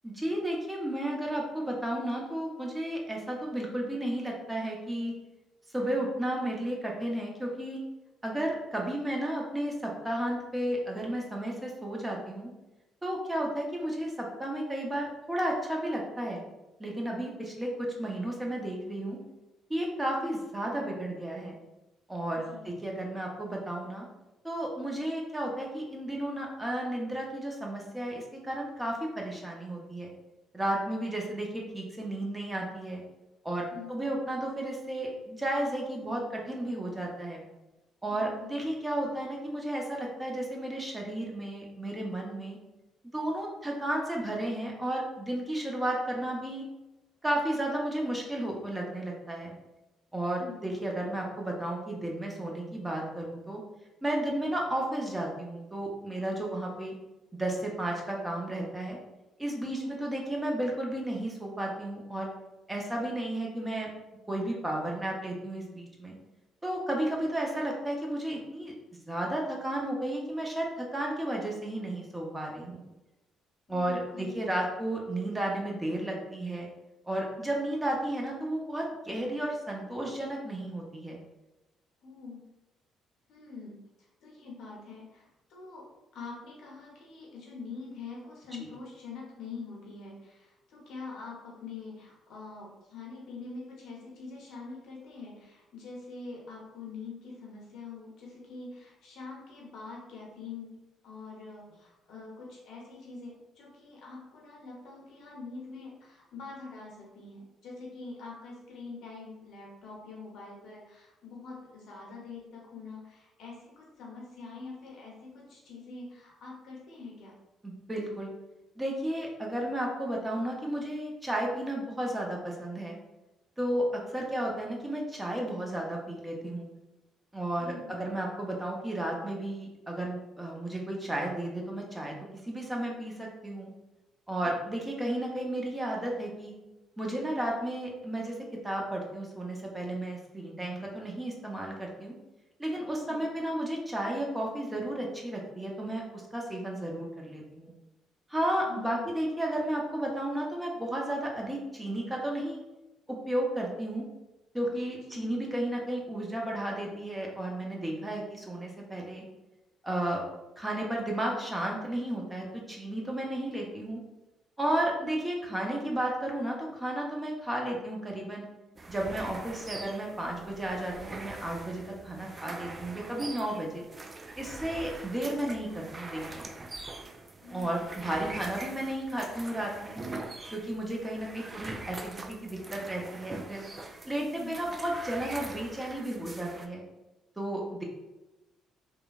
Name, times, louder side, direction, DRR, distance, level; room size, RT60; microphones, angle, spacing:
voice 1, 0.0-5.1 5.7-7.8 8.2-12.5 13.0-16.4 16.8-19.2 19.7-21.6 22.1-24.1 24.4-30.1 30.5-33.0 33.4-37.5 38.0-42.6 43.1-46.7 47.2-49.6 50.1-53.6 54.0-56.9 57.3-59.0 59.4-62.3 62.7-63.9 64.3-66.1 66.6-68.7 69.1-72.8 73.7-76.7 77.1-81.2 117.6-118.3 118.8-123.0 123.6-126.7 127.3-132.1 132.4-133.7 134.3-136.5 137.0-138.4 138.6-142.1 142.6-147.7 148.3-152.6 153.1-154.0 154.5-159.2 159.8-160.2 160.6-164.0 164.6-168.5 168.9-173.8 174.4-176.5 177.5-180.0 180.5-183.6 184.1-186.8 187.4-187.8, right 1 dB, 15° right, -1 dB, 0.8 m, -33 dB
voice 2, 22.3-22.6 33.7-34.0 38.2-38.5 50.3-50.8 59.6-60.0 73.7-74.4 82.0-82.4 83.3-100.7 101.0-117.3 127.6-127.9 134.4-134.5 143.1-143.2 148.6-149.0 154.9-155.2 174.8-174.9 177.4-177.8 181.4-181.5 184.3-184.6, left 4 dB, 60° left, -3 dB, 0.8 m, -45 dB
sound 1, 168.8-186.7, right 3 dB, 30° right, 0.3 m, -43 dB
3.2 x 2.2 x 2.5 m, 1.0 s
figure-of-eight pair, 45°, 0 cm